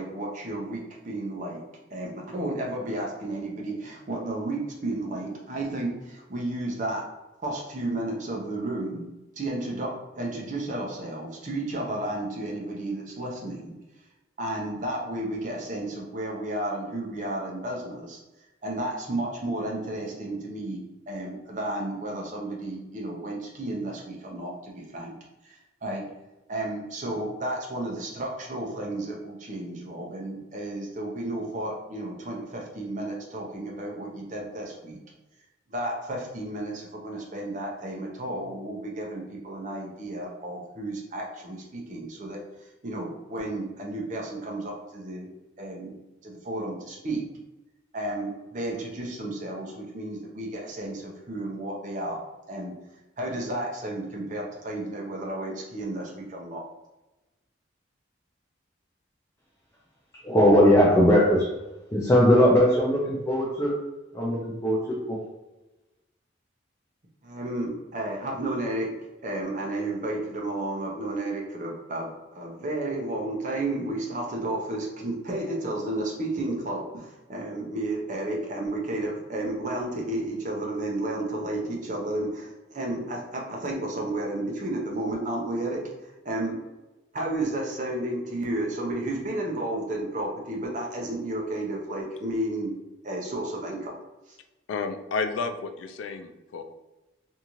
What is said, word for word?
What's your week been like? Um, I won't ever be asking anybody what their week's been like. I think we use that first few minutes of the room to introdu introduce ourselves to each other and to anybody that's listening, and that way we get a sense of where we are and who we are in business, and that's much more interesting to me um, than whether somebody, you know, went skiing this week or not, to be frank. Right? Um, so that's one of the structural things that will change, Robin, is there will be no for, you know, twenty, fifteen minutes talking about what you did this week. That fifteen minutes, if we're going to spend that time at all, will be giving people an idea of who's actually speaking, so that, you know, when a new person comes up to the um, to the forum to speak, um, they introduce themselves, which means that we get a sense of who and what they are. Um, how does that sound compared to finding out whether I went skiing this week or not? Or what you have for breakfast. It sounds a lot better, so I'm looking forward to it. I'm looking forward to it, Paul. Um, uh, I've known Eric, um, and I invited him along. I've known Eric for a, a, a very long time. We started off as competitors in a speaking club, um, me and Eric, and we kind of um, learned to hate each other and then learned to like each other. And um, I, I think we're somewhere in between at the moment, aren't we, Eric? Um, how is this sounding to you as somebody who's been involved in property, but that isn't your kind of like main uh, source of income? Um, I love what you're saying, Paul.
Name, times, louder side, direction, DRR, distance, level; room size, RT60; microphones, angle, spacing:
voice 1, 0.0-1.6 1.9-7.0 7.4-9.1 9.4-13.7 14.4-18.2 18.6-20.8 21.1-25.1 25.4-26.0 26.5-35.0 35.7-42.4 42.8-45.3 45.6-45.9 46.2-47.2 47.9-52.2 52.5-52.7 53.2-56.6 67.2-68.9 69.2-86.6 87.1-92.7 93.0-93.9 94.3-94.4, right 1 dB, 40° right, -1 dB, 0.6 m, -32 dB
voice 2, 60.2-61.5 61.9-63.8 64.1-65.2, equal, 15° left, -4 dB, 0.4 m, -20 dB
voice 3, 94.7-96.6, left 4 dB, 85° left, 8 dB, 0.3 m, -31 dB
2.7 x 2.4 x 2.9 m, 1.0 s
head